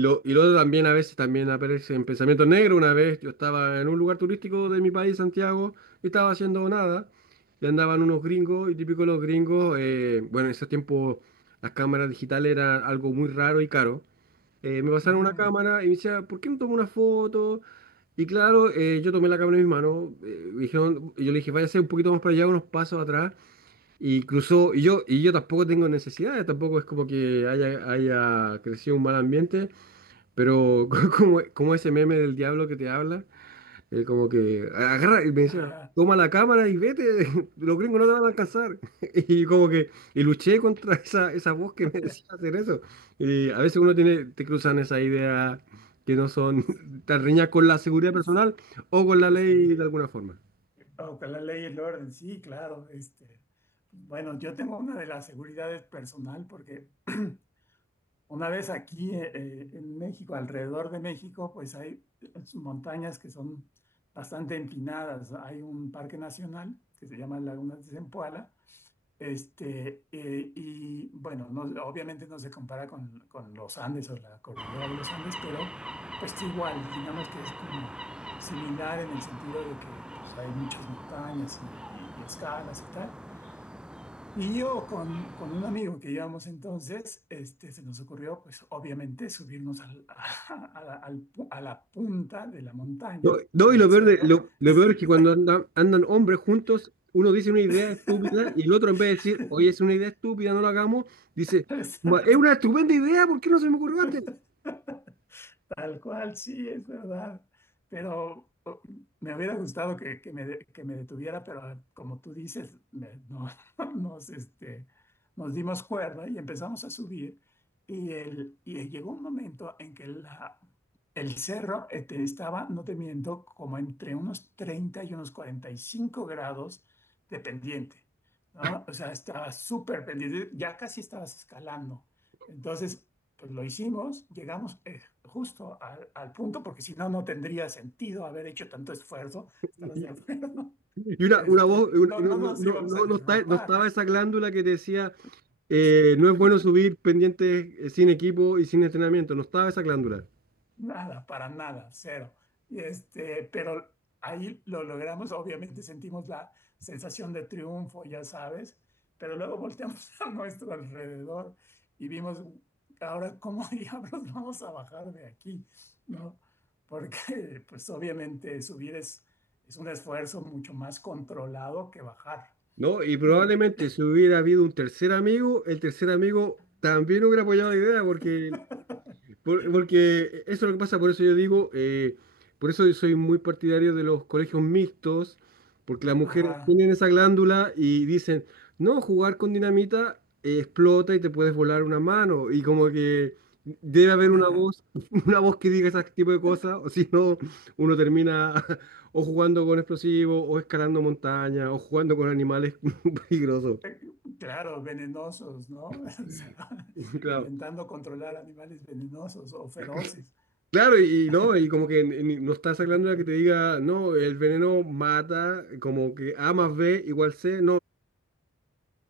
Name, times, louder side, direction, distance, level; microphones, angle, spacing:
voice 1, 0.0-5.7 6.0-7.0 7.6-11.2 11.6-14.0 14.6-17.7 18.2-23.3 24.0-29.7 30.4-42.1 42.4-45.6 46.1-50.3 93.2-96.9 97.1-101.1 101.4-101.6 102.0-104.2 128.6-128.7 139.8-140.1 141.1-145.1 145.7-150.2 172.8-176.6 176.8-178.6 179.5-182.2 182.6-185.3 185.9-188.5 188.8-190.1 190.4-193.3 193.7-203.8 207.0-207.5 209.8-210.1 210.7-217.8, right 3 dB, 45° right, 0.7 m, -22 dB
voice 2, 15.0-15.5 35.5-35.9 42.0-42.2 48.0-48.3 49.1-49.7 50.9-53.1 53.9-57.4 58.3-63.7 64.1-68.9 69.2-75.7 76.2-78.0 78.4-83.5 84.3-93.4 93.7-94.3 94.7-95.3 97.7-98.6 98.9-99.6 101.7-102.2 103.9-104.4 104.6-107.4 107.9-114.9 115.4-117.4 117.9-120.6 121.2-126.8 127.3-128.0 128.5-132.0 132.5-133.0 133.4-140.8 141.4-143.8 145.8-145.9 146.4-146.7 150.8-152.3 152.7-153.9 154.2-156.5 156.8-158.7 159.2-162.6 163.0-166.4 166.9-169.2 169.7-172.5 173.2-173.5 173.8-173.9 178.2-179.2 179.6-179.7 186.2-186.7 194.2-194.6 196.5-196.6 203.8-210.3 211.4-211.5, left 1 dB, 10° left, 3.0 m, -38 dB
sound 1, 74.6-85.8, right 1 dB, 5° right, 5.1 m, -42 dB
head